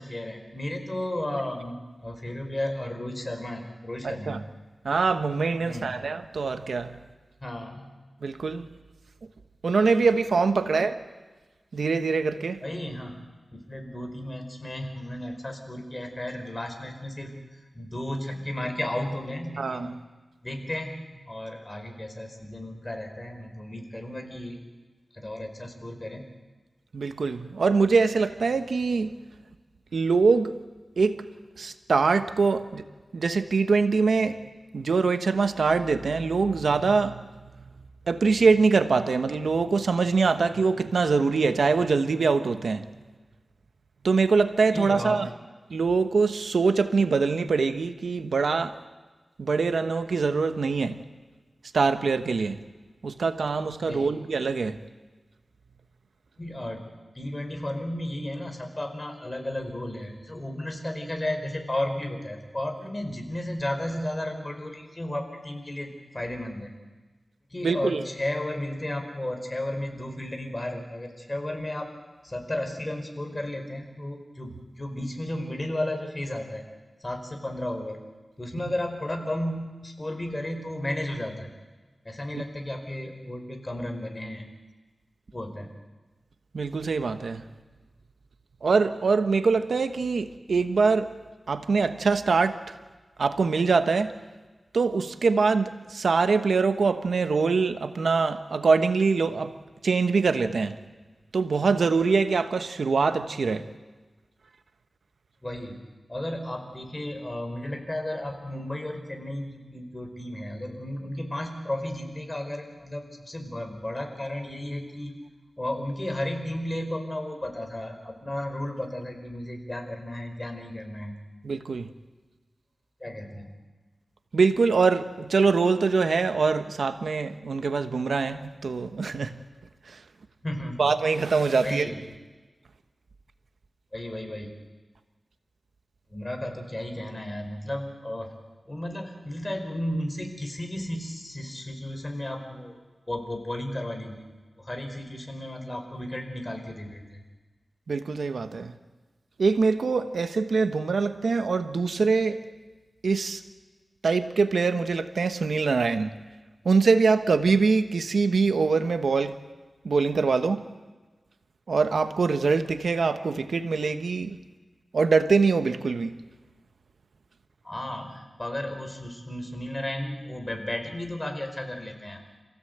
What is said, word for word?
Player है मेरे तो फेवरेट प्लेयर रोहित शर्मा है, रोहित अच्छा। शर्मा। हाँ, मुंबई इंडियंस हम्म, फैन है आप तो, और क्या। हाँ बिल्कुल। उन्होंने भी अभी फॉर्म पकड़ा है धीरे धीरे करके। वही हाँ, पिछले दो तीन मैच में उन्होंने अच्छा स्कोर किया है। खैर लास्ट मैच में सिर्फ दो छक्के मार के आउट हो गए, लेकिन हाँ देखते हैं और आगे कैसा सीजन उनका रहता है। मैं तो उम्मीद करूंगा कि और अच्छा स्कोर करें। बिल्कुल। और मुझे ऐसे लगता है कि लोग एक स्टार्ट को, जैसे टी ट्वेंटी में जो रोहित शर्मा स्टार्ट देते हैं, लोग ज़्यादा अप्रिशिएट नहीं कर पाते। मतलब लोगों को समझ नहीं आता कि वो कितना ज़रूरी है, चाहे वो जल्दी भी आउट होते हैं। तो मेरे को लगता है नहीं थोड़ा सा और लोगों को सोच अपनी बदलनी पड़ेगी कि बड़ा बड़े रनों की ज़रूरत नहीं है स्टार प्लेयर के लिए। उसका काम, उसका रोल भी अलग है। टी ट्वेंटी फॉर्मेट में यही है ना, सबका अपना अलग अलग रोल है। तो ओपनर्स का देखा जाए, जैसे पावर प्ले होता है, तो पावर प्ले में जितने से ज़्यादा से ज़्यादा रन बटोर लीजिए वो आपकी टीम के लिए फायदेमंद है। कि और बिल्कुल। छः ओवर मिलते हैं आपको, और छः ओवर में दो फील्डर ही बाहर होता है। अगर छः ओवर में आप सत्तर अस्सी रन स्कोर कर लेते हैं, तो जो जो बीच में जो मिडिल वाला जो फेज आता है, सात से पंद्रह ओवर, तो उसमें अगर आप थोड़ा कम स्कोर भी करें तो मैनेज हो जाता है। ऐसा नहीं लगता कि आपके बोर्ड पे कम रन बने हैं, वो होता है। बिल्कुल सही बात है। और और मेरे को लगता है कि एक बार आपने अच्छा स्टार्ट आपको मिल जाता है, तो उसके बाद सारे प्लेयरों को अपने रोल अपना अकॉर्डिंगली लो अप चेंज भी कर लेते हैं। तो बहुत ज़रूरी है कि आपका शुरुआत अच्छी रहे। वही, अगर आप देखें, अ, मुझे लगता है अगर आप मुंबई और चेन्नई की जो टीम है, अगर उन, उनके पांच ट्रॉफी जीतने का अगर मतलब सबसे ब, बड़ा कारण यही है कि अ, उनके हर एक टीम प्लेयर को अपना वो पता था, अपना रोल पता था कि मुझे क्या करना है क्या नहीं करना है। बिल्कुल क्या कहते हैं। बिल्कुल। और चलो, रोल तो जो है, और साथ में उनके पास बुमराह हैं, तो बात वहीं ख़त्म हो जाती है। वही वही वही वही बुमराह का तो क्या ही कहना है यार। मतलब अ, वो मतलब मिलता है उन, उनसे किसी भी सिचुएशन में आप बॉलिंग करवा लीजिए, वो हर एक सिचुएशन में मतलब आपको विकेट निकाल के दे देते हैं। बिल्कुल सही बात है। एक मेरे को ऐसे प्लेयर बुमराह लगते हैं, और दूसरे इस टाइप के प्लेयर मुझे लगते हैं सुनील नारायण। उनसे भी आप कभी भी किसी भी ओवर में बॉल बॉलिंग करवा दो और आपको रिजल्ट दिखेगा, आपको विकेट मिलेगी, और डरते नहीं हो बिल्कुल भी। हाँ, अगर वो सु, सु, सुनील नारायण वो बै- बैटिंग भी तो काफी अच्छा कर लेते हैं।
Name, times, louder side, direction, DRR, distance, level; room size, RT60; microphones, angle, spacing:
voice 1, 0.0-4.4 5.6-6.0 7.4-7.9 9.9-10.0 10.6-10.7 12.6-13.2 13.5-17.4 17.7-19.9 20.4-24.6 25.1-26.3 44.7-45.2 53.9-54.2 56.4-56.8 57.1-66.7 67.5-71.9 72.2-76.6 77.0-78.0 78.4-81.5 82.0-84.5 85.3-85.7 105.4-105.8 106.1-115.2 115.6-121.2 123.0-123.5 130.4-130.8 131.6-132.0 133.9-134.5 136.1-138.3 138.7-142.8 143.1-144.2 144.6-147.2 167.6-172.2, left 1 dB, 30° left, 4 dB, 4.8 m, -34 dB
voice 2, 4.0-4.4 4.8-6.9 8.2-8.7 9.6-11.0 11.7-12.6 19.6-19.9 26.9-29.1 29.9-30.5 31.0-31.2 31.6-32.9 33.1-34.4 34.7-37.2 38.1-42.8 44.0-45.3 45.7-48.8 49.4-51.0 51.7-52.6 53.0-54.8 67.6-68.0 82.3-82.4 86.5-87.4 88.6-91.1 91.5-92.7 93.2-94.1 94.7-99.5 99.8-100.7 101.3-103.7 121.4-121.9 124.3-129.4 129.9-130.0 130.8-131.9 147.9-148.7 149.4-152.4 153.0-153.4 154.0-156.1 156.6-159.4 159.8-160.6 161.7-164.4 164.9-166.2, right 4 dB, 90° right, 10 dB, 1.1 m, -23 dB
27.5 x 16.5 x 8.1 m, 1.3 s
wide cardioid pair, 60°, 0 cm